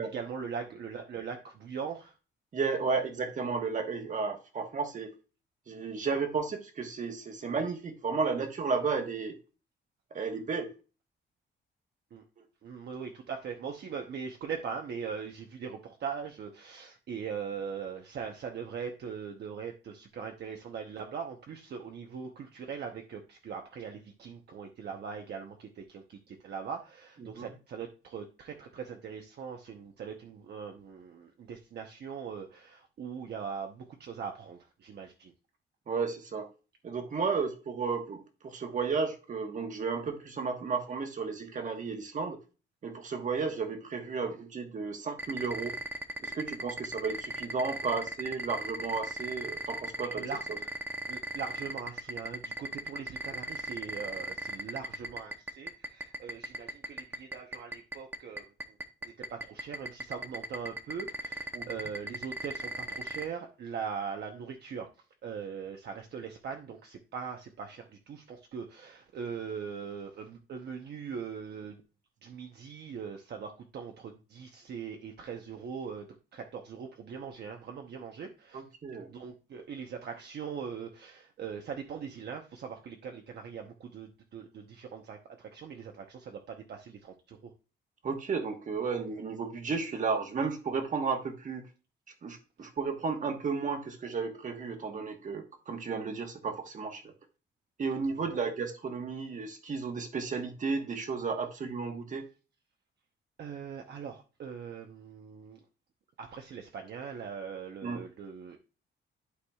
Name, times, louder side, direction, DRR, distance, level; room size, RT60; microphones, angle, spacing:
voice 1, 0.0-2.2 12.1-12.2 12.6-35.3 50.0-50.7 51.1-58.5 59.0-64.9 65.2-71.8 72.2-78.6 79.1-87.5 98.1-98.4 103.4-105.6 106.2-108.6, right 6 dB, 55° right, 3 dB, 0.9 m, -41 dB
voice 2, 2.5-5.1 5.7-9.4 10.1-10.7 27.3-27.5 35.9-36.5 36.8-42.4 42.8-45.7 46.2-50.2 61.5-61.8 78.5-79.1 88.0-91.7 92.2-97.0 97.8-102.2 107.8-108.0, right 5 dB, 40° right, 5 dB, 1.3 m, -33 dB
Simulated Geiger Counter Beeps, 45.2-63.3, right 2 dB, 10° right, 0.8 m, -36 dB
11.5 x 4.7 x 2.3 m, 0.33 s
wide cardioid pair, 170°, 21 cm